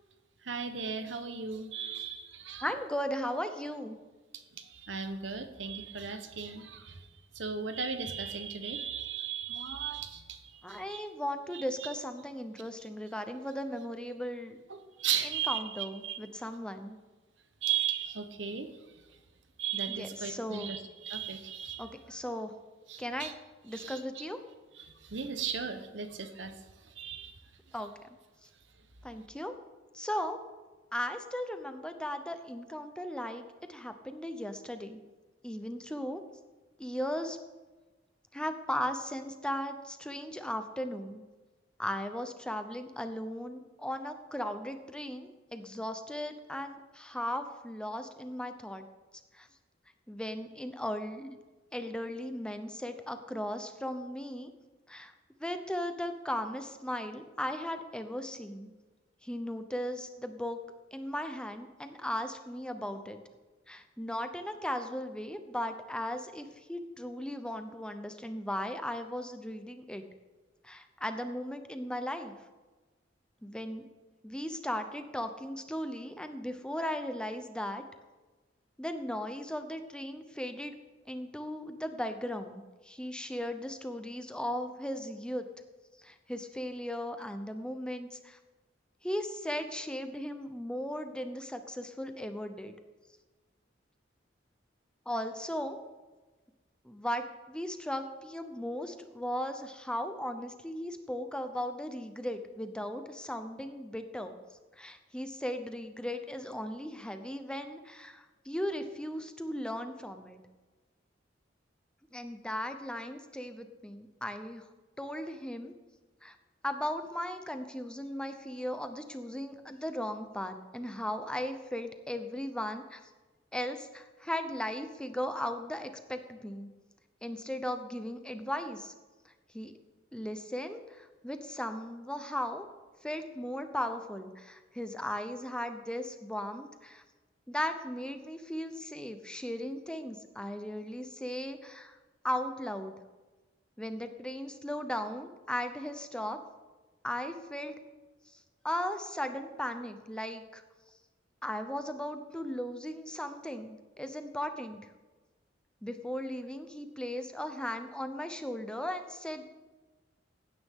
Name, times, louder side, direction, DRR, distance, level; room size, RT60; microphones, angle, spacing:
voice 1, 0.4-2.7 4.3-11.0 11.5-11.6 14.7-16.2 17.6-18.7 19.6-21.9 22.9-23.3 23.7-24.2 24.8-26.5 26.9-27.4, right 7 dB, 85° right, 9 dB, 1.0 m, -36 dB
voice 2, 2.6-4.0 10.6-14.6 15.2-17.0 19.9-20.7 21.8-22.5 23.0-23.4 23.6-24.4 27.7-27.9 29.0-29.5 29.9-30.4 30.9-35.0 35.4-36.2 36.8-37.4 38.3-41.2 41.8-48.9 49.3-49.5 50.1-51.4 51.7-54.5 54.9-55.1 55.4-58.7 59.2-60.6 60.9-63.2 63.7-70.0 70.6-72.3 73.4-73.9 74.2-77.8 78.8-80.7 81.1-85.4 86.0-88.4 89.0-92.7 95.1-95.8 96.8-104.4 104.8-110.4 112.1-114.6 115.0-115.7 116.2-116.4 116.6-123.0 123.5-126.7 127.2-128.9 129.5-129.7 130.1-132.7 133.0-137.0 137.5-142.0 142.2-142.9 143.8-146.4 147.0-147.7 148.3-148.4 148.6-150.6 151.4-154.8 155.8-159.4, left 1 dB, 5° left, 7 dB, 0.8 m, -37 dB
16.0 x 9.5 x 3.7 m, 1.2 s
head